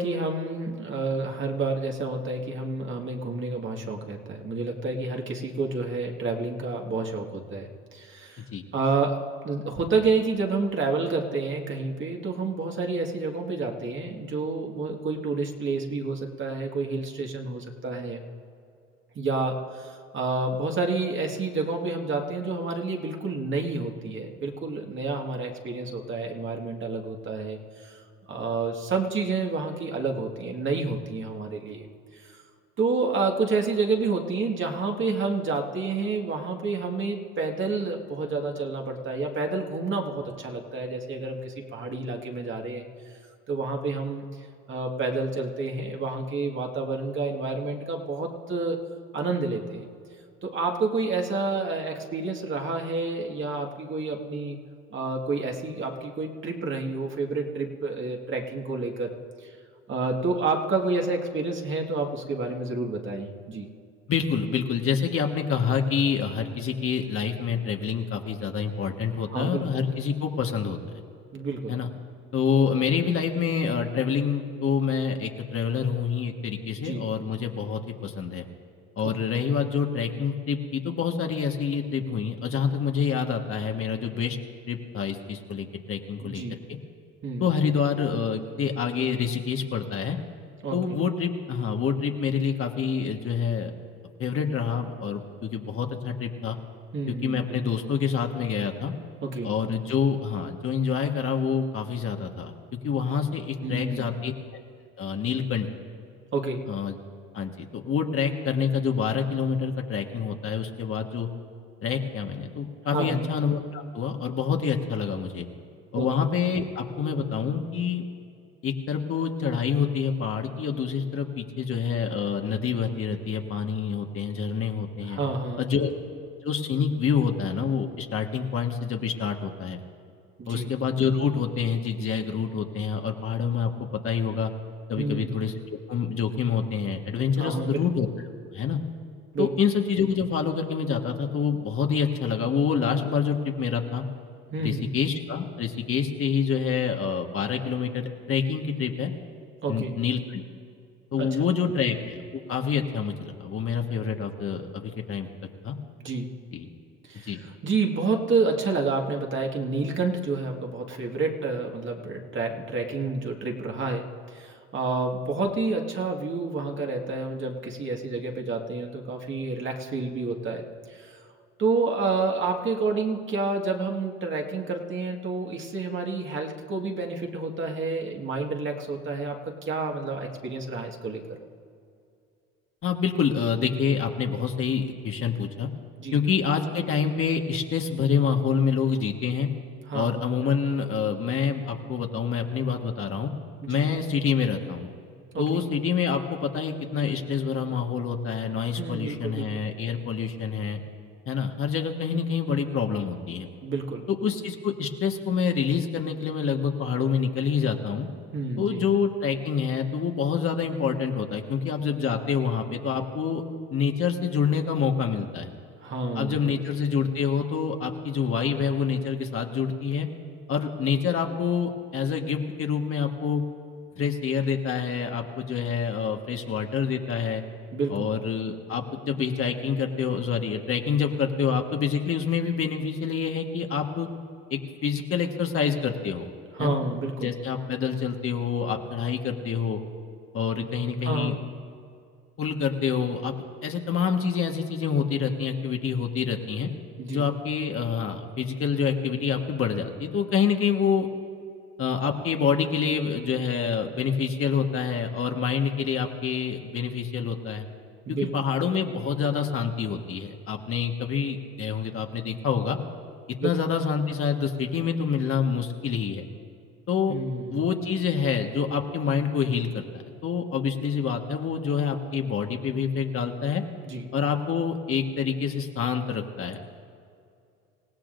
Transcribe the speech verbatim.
कि हम अ, हर बार जैसा होता है कि हम हमें घूमने का बहुत शौक रहता है। मुझे लगता है कि हर किसी को जो है ट्रैवलिंग का बहुत शौक होता है। जी, अ, होता क्या है कि जब हम ट्रैवल करते हैं कहीं पे तो हम बहुत सारी ऐसी जगहों पे जाते हैं जो वो कोई टूरिस्ट प्लेस भी हो सकता है, कोई हिल स्टेशन हो सकता है या अ, बहुत सारी ऐसी जगहों पे हम जाते हैं जो हमारे लिए बिल्कुल नई होती है, बिल्कुल नया हमारा एक्सपीरियंस होता है, एनवायरनमेंट अलग होता है। अ, सब चीज़ें वहाँ की अलग होती हैं, नई होती हैं हमारे लिए। तो अ, कुछ ऐसी जगह भी होती हैं जहाँ पे हम जाते हैं, वहाँ पे हमें पैदल बहुत ज़्यादा चलना पड़ता है या पैदल घूमना बहुत अच्छा लगता है। जैसे अगर हम किसी पहाड़ी इलाके में जा रहे हैं, तो वहाँ पे हम अ, पैदल चलते हैं, वहाँ के वातावरण का, एनवायरनमेंट का बहुत आनंद लेते हैं। तो आपका कोई ऐसा अ, एक्सपीरियंस रहा है या आपकी कोई अपनी अ, कोई ऐसी आपकी कोई ट्रिप रही हो, फेवरेट ट्रिप अ, ट्रैकिंग को लेकर? अ, तो आपका कोई ऐसा एक्सपीरियंस है तो आप उसके बारे में ज़रूर बताएँ? जी। बिल्कुल, बिल्कुल। जैसे कि आपने कहा कि हर किसी की लाइफ़ में ट्रैवलिंग काफ़ी ज़्यादा इम्पोर्टेंट होता हाँ, है और हर बिल्कुल। किसी को पसंद होता है, है बिल्कुल। ना? तो मेरी भी लाइफ़ में अ, ट्रैवलिंग तो मैं एक ट्रैवलर हूँ ही एक तरीके से जी, और मुझे बहुत ही पसंद है। और ओके। रही बात जो ट्रैकिंग ट्रिप की तो बहुत सारी ऐसी ट्रिप हुई और जहाँ तक मुझे याद आता है मेरा जो बेस्ट ट्रिप था इस चीज़ को लेके ट्रैकिंग को जी। लेकर के, तो हुँ, हरिद्वार अ, से आगे ऋषिकेश पड़ता है। तो ओके। वो ट्रिप हाँ, वो ट्रिप मेरे लिए काफ़ी जो है फ़ेवरेट रहा और क्योंकि बहुत अच्छा ट्रिप था, क्योंकि मैं हुँ, अपने दोस्तों के साथ में गया था ओके। और जो हाँ, जो एन्जॉय करा वो काफ़ी ज़्यादा था, क्योंकि वहाँ से एक ट्रैक हुँ, जाती है अ, नीलकंठ ओके। अ, हाँ जी, तो वो ट्रैक करने का जो बारह किलोमीटर का ट्रैकिंग होता है, उसके बाद जो ट्रैक किया मैंने, तो हाँ, काफ़ी हाँ। अच्छा अनुभव प्राप्त हुआ और बहुत ही अच्छा लगा मुझे। और वहाँ ओके। पे आपको मैं बताऊँ कि एक तरफ तो चढ़ाई होती है पहाड़ की और दूसरी तरफ पीछे जो है अ, नदी बहती रहती है, पानी होते हैं, झरने होते हैं हाँ, और हाँ। जो जो सीनिक व्यू होता है ना, वो स्टार्टिंग पॉइंट से जब स्टार्ट होता है और जी। उसके बाद जो रूट होते हैं, ज़िगज़ैग रूट होते हैं और पहाड़ों में आपको पता ही होगा, कभी-कभी हुँ, थोड़े-से जोखिम जोखिम होते हैं, हाँ, एडवेंचरस हाँ, रूट बिल्कुल, होता है, है ना? तो इन बिल्कुल। सब चीज़ों को जब फ़ॉलो करके मैं जाता था, तो वो बहुत ही अच्छा लगा। वो लास्ट बार जो ट्रिप मेरा था हुँ, ऋषिकेश का, ऋषिकेश से ही जो है अ, बारह किलोमीटर ट्रैकिंग की ट्रिप है न ओके। नीलकंठ। तो अच्छा, वो जो ट्रैक है, वो काफ़ी अच्छा मुझे लगा। वो मेरा फ़ेवरेट ऑफ द अभी के टाइम तक था। जी। जी। जी। जी, बहुत अच्छा लगा आपने बताया कि नीलकंठ जो है आपका बहुत फ़ेवरेट मतलब ट्रै ट्रैकिंग जो ट्रिप रहा है। अ, बहुत ही अच्छा व्यू वहाँ का रहता है, हम जब किसी ऐसी जगह पे जाते हैं तो काफ़ी रिलैक्स फ़ील भी होता है। तो अ, आपके अकॉर्डिंग क्या जब हम ट्रैकिंग करते हैं तो इससे हमारी हेल्थ को भी बेनिफिट होता है, माइंड रिलैक्स होता है? आपका क्या मतलब एक्सपीरियंस रहा है इसको लेकर? हाँ, बिल्कुल अ, देखिए आपने बहुत सही क्वेश्चन पूछा जी। क्योंकि आज के टाइम पे स्ट्रेस भरे माहौल में लोग जीते हैं और हाँ, अमूमन अ, मैं आपको बताऊँ मैं अपनी बात बता रहा हूँ, जी। मैं सिटी में रहता हूँ। ओके। तो सिटी में आपको पता है कितना स्ट्रेस भरा माहौल होता है, नॉइज़ हुँ, बिल्कुल, पॉल्यूशन बिल्कुल। है, एयर पॉल्यूशन है, है ना? हर जगह कहीं न कहीं बड़ी प्रॉब्लम होती है। बिल्कुल। तो उस चीज़ को स्ट्रेस को मैं रिलीज़ करने के लिए मैं लगभग पहाड़ों में निकल ही जाता हूँ। हुँ, तो जी। जो ट्रैकिंग है तो वो बहुत ज़्यादा इम्पोर्टेंट होता है क्योंकि आप जब जाते हो वहाँ पे तो आपको नेचर से जुड़ने का मौका मिलता है। आप हाँ, जब नेचर से जुड़ते हो तो आपकी जो वाइब है वो नेचर के साथ जुड़ती है और नेचर आपको एज़ अ गिफ्ट के रूप में आपको फ्रेश एयर देता है, आपको जो है अ, फ्रेश वाटर देता है बिल्कुल। और आप जब हिचाइकिंग करते हो सॉरी ट्रैकिंग जब करते हो आप तो बेसिकली उसमें भी बेनिफिशियल ये है कि आप एक फिज़िकल एक्सरसाइज़ करते हो, है ना? हाँ, बिल्कुल। जैसे आप पैदल चलते हो, आप चढ़ाई करते हो और कहीं न कहीं हाँ, पुल करते हो, आप ऐसे तमाम चीज़ें ऐसी चीज़ें होती रहती हैं, एक्टिविटी होती रहती हैं, जो जी। आपकी अ, हाँ, फिज़िकल जो एक्टिविटी आपकी बढ़ जाती है। तो कहीं न कहीं वो अ, आपकी बॉडी के लिए जो है बेनिफिशियल होता है और माइंड के लिए आपके बेनिफिशियल होता है। क्योंकि बिल्कुल। पहाड़ों में बहुत ज़्यादा शांति होती है। आपने कभी गए होंगे तो आपने देखा होगा, इतना बिल्कुल। ज़्यादा शांति शायद सिटी में तो मिलना मुश्किल ही है। तो हुँ, वो चीज़ है जो आपके माइंड को हील करता है। तो ऑब्वियसली सी बात है वो जो है आपकी बॉडी पे भी इफ़ेक्ट डालता है जी। और आपको एक तरीके से शांत रखता है।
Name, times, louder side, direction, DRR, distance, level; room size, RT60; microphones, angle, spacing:
voice 1, 0.0-8.4 8.7-9.2 9.4-18.2 19.2-31.9 32.1-32.4 32.8-42.9 43.5-44.2 44.7-48.8 49.1-49.9 50.4-54.6 54.9-59.1 59.4-59.5 59.9-63.7 69.3-69.7 71.3-71.8 76.7-77.1 79.0-79.1 86.2-86.6 87.2-87.5 90.6-91.0 96.9-97.6 99.2-99.5 103.6-104.1 106.3-106.7 112.9-113.2 115.9-116.1 125.0-125.6 130.4-130.7 135.0-135.4 137.4-137.8 139.3-139.5 144.5-144.9 149.6-149.9 151.2-151.4 156.0-156.3 157.1-171.2 171.6-181.4 186.0-186.2 189.9-190.2 193.6-193.8 195.3-195.6 198.8-199.6 203.6-204.1 208.3-208.8 215.8-216.4 227.7-228.1 236.5-237.3 241.0-241.4 247.0-247.3 258.1-258.3 263.4-263.5 267.1-267.7 273.9-274.1, right 3 dB, 40° right, 2 dB, 1.9 m, -29 dB
voice 2, 64.1-70.8 71.7-71.9 72.3-78.4 79.0-84.4 84.7-86.4 86.7-86.8 87.4-90.2 90.7-93.7 94.2-96.6 97.1-98.9 99.4-102.5 102.8-104.3 105.0-105.7 106.7-107.0 107.3-111.3 111.8-115.5 115.9-118.0 118.6-125.2 125.6-125.9 126.4-129.8 130.5-133.7 134.0-134.5 134.9-138.1 138.5-138.8 139.4-144.0 144.6-149.1 149.7-150.4 151.1-155.3 155.6-155.8 156.5-156.7 157.3-157.4 182.8-185.7 186.1-189.5 189.9-193.3 193.7-194.9 195.4-200.8 201.3-203.5 204.1-208.1 208.6-213.4 213.7-215.5 216.1-220.1 220.5-223.4 223.9-227.4 227.9-234.1 234.5-236.3 236.6-236.8 237.2-239.8 240.3-241.3 242.4-243.4 243.6-246.7 247.1-251.1 251.8-257.7 258.1-262.8 263.4-266.2 266.9-267.2 267.5-269.8 270.2-273.6 274.1-276.6, left 7 dB, 45° left, 3 dB, 1.6 m, -27 dB
26.5 x 16.5 x 2.6 m, 2.4 s
supercardioid pair, 80°, 30 cm